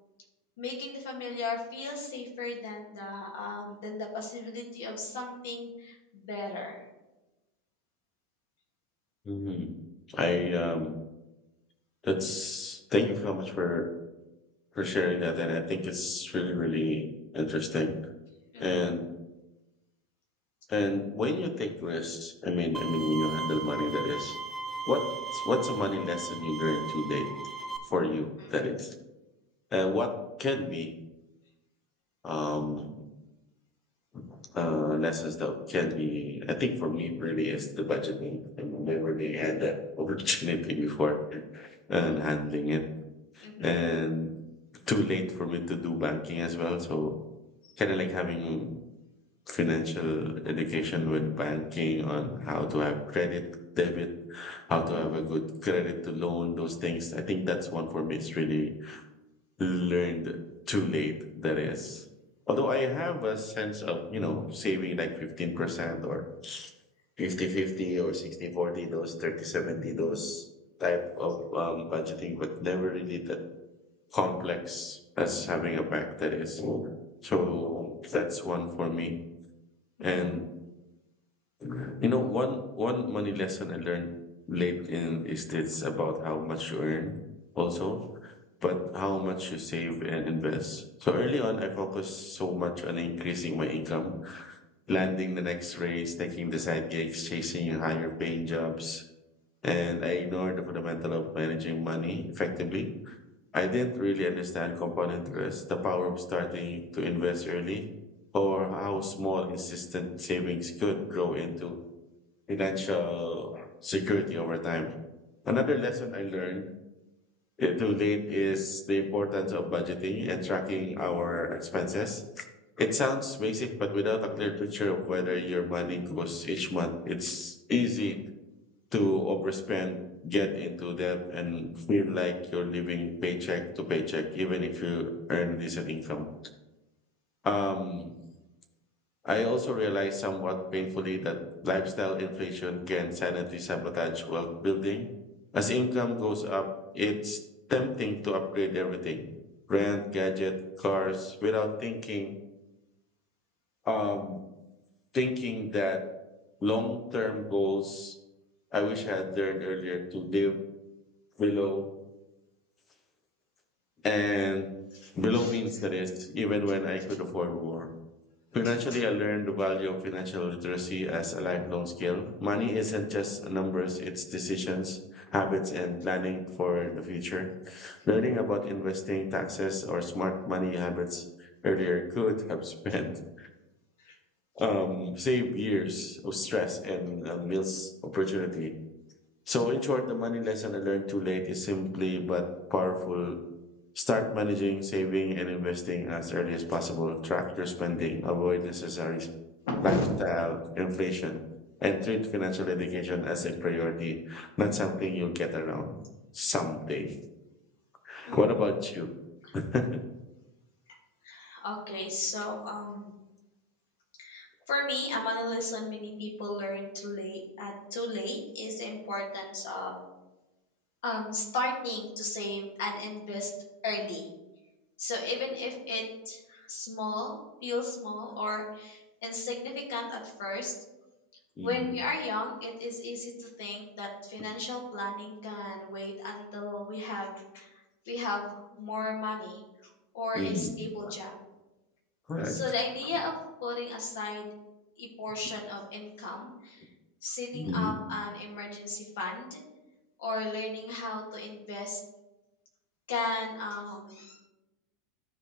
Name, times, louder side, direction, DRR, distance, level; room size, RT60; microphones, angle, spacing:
voice 1, 0.6-6.9 18.5-18.8 42.1-42.2 43.4-43.9 47.6-47.7 54.8-55.0 80.1-80.4 165.0-165.6 168.6-168.7 184.0-184.2 199.7-200.0 208.3-208.4 209.5-209.6 211.2-213.1 214.2-220.0 221.0-223.5 223.8-224.3 225.0-230.7 231.6-241.4 242.4-244.5 245.0-246.9 247.2-249.6 250.2-252.0 253.1-254.5, left 2 dB, 80° left, 0 dB, 2.5 m, -35 dB
voice 2, 9.3-9.8 10.1-10.9 12.0-13.9 14.7-18.0 18.6-19.1 20.7-24.4 24.8-27.3 27.9-28.9 29.7-30.9 32.2-33.0 34.1-42.8 43.3-44.3 44.9-47.1 47.8-48.7 49.5-53.4 53.8-59.0 59.6-60.4 60.7-62.0 62.5-66.7 67.2-70.5 70.8-73.4 74.1-76.9 77.2-79.2 80.0-80.5 81.6-84.1 84.5-87.1 87.5-88.3 88.6-94.6 94.9-99.0 99.6-103.2 103.5-107.8 108.3-111.8 112.5-114.9 115.4-116.7 117.6-122.4 122.8-128.2 128.9-130.0 130.2-136.3 137.4-138.2 139.2-145.1 145.5-146.7 146.9-147.4 147.7-149.3 149.7-152.3 153.8-154.4 155.1-156.0 156.6-158.1 158.7-160.6 161.4-161.9 164.0-164.7 165.1-167.9 168.5-183.1 183.4-183.5 184.6-188.8 189.5-192.4 192.7-193.4 193.9-199.3 199.8-201.4 201.8-206.0 206.3-207.1 208.0-209.1 209.5-210.0 231.6-231.9 240.3-240.7 241.0-241.1 242.3-242.5 247.5-247.9, left 2 dB, 20° left, 6 dB, 1.0 m, -30 dB
Bowed string instrument, 22.7-27.8, right 5 dB, 5° right, 0.7 m, -37 dB
13.5 x 4.9 x 3.4 m, 1.0 s
supercardioid pair, 160°, 0 cm